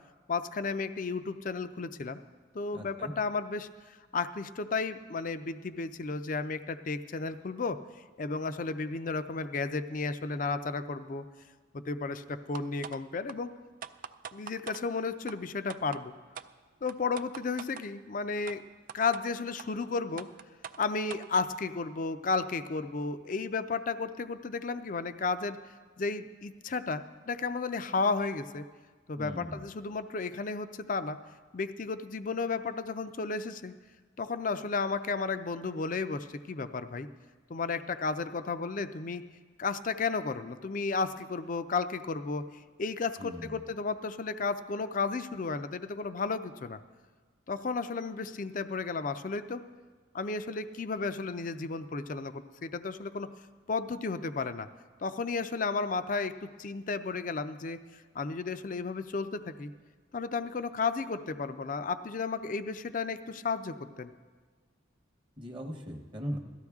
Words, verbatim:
মাঝখানে আমি একটা YouTube চ্যানেল খুলেছিলাম। তো আচ্ছা। ব্যাপারটা আমার বেশ আকৃষ্টতাই মানে বৃদ্ধি পেয়েছিল যে আমি একটা টেক চ্যানেল খুলবো এবং আসলে বিভিন্ন রকমের গ্যাজেট নিয়ে আসলে নাড়াচাড়া করব। হতে পারে সেটা ফোন নিয়ে কম্পেয়ার এবং নিজের কাছেও মনে হচ্ছিল বিষয়টা পারবো। তো পরবর্তীতে হইছে কি মানে কাজ যে আসলে শুরু করব, আমি আজকে করব, কালকে করব। এই ব্যাপারটা করতে, করতে দেখলাম কি মানে কাজের যেই ইচ্ছাটা এটা কেমন জানি হাওয়া হয়ে গেছে। তো হুম, ব্যাপারটা যে শুধুমাত্র এখানেই হচ্ছে তা না। ব্যক্তিগত জীবনেও ব্যাপারটা যখন চলে এসেছে, তখন না আসলে আমাকে আমার এক বন্ধু বলেই বসছে, "কি ব্যাপার ভাই? তোমার একটা কাজের কথা বললে তুমি কাজটা কেন করো না? তুমি আজকে করব, কালকে করব। এই কাজ করতে, হুম, করতে তোমার তো আসলে কাজ কোনো কাজই শুরু হয় না। তো এটা তো কোনো ভালো কিছু না।" তখন আসলে আমি বেশ চিন্তায় পড়ে গেলাম। আসলেই তো আমি আসলে কিভাবে আসলে নিজের জীবন পরিচালনা করতেছি? এটা তো আসলে কোনো পদ্ধতি হতে পারে না। তখনই আসলে আমার মাথায় একটু চিন্তায় পড়ে গেলাম যে, আমি যদি আসলে এভাবে চলতে থাকি, তাহলে তো আমি কোনো কাজই করতে পারব না। আপনি যদি আমাকে এই বিষয়টা নিয়ে একটু সাহায্য করতেন। জি অবশ্যই, কেন না?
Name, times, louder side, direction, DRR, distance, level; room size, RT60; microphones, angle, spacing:
voice 1, 0.3-2.2 2.5-3.7 4.1-7.8 8.2-11.2 11.7-13.5 14.3-16.1 16.8-18.6 18.9-20.3 20.8-25.6 26.0-28.6 29.1-31.2 31.5-33.8 34.2-37.1 37.5-39.2 39.6-42.4 42.8-46.8 47.5-49.6 50.1-53.3 53.7-54.7 55.0-57.8 58.1-59.7 60.1-64.1, left 4 dB, 40° left, 11 dB, 0.4 m, -33 dB
voice 2, 2.7-3.2 29.2-29.6 43.2-43.6 65.4-66.4, equal, 25° right, 4 dB, 0.9 m, -39 dB
sound 1, 12.5-13.0 13.3-13.4 13.8-14.8 15.3-15.4 15.7-16.0 16.3-16.5 16.9-17.9 18.5-18.6 18.9-19.2 19.6-19.7 20.2-21.3, right 7 dB, 45° right, 0.3 m, -42 dB
17.0 x 13.0 x 3.6 m, 1.4 s
head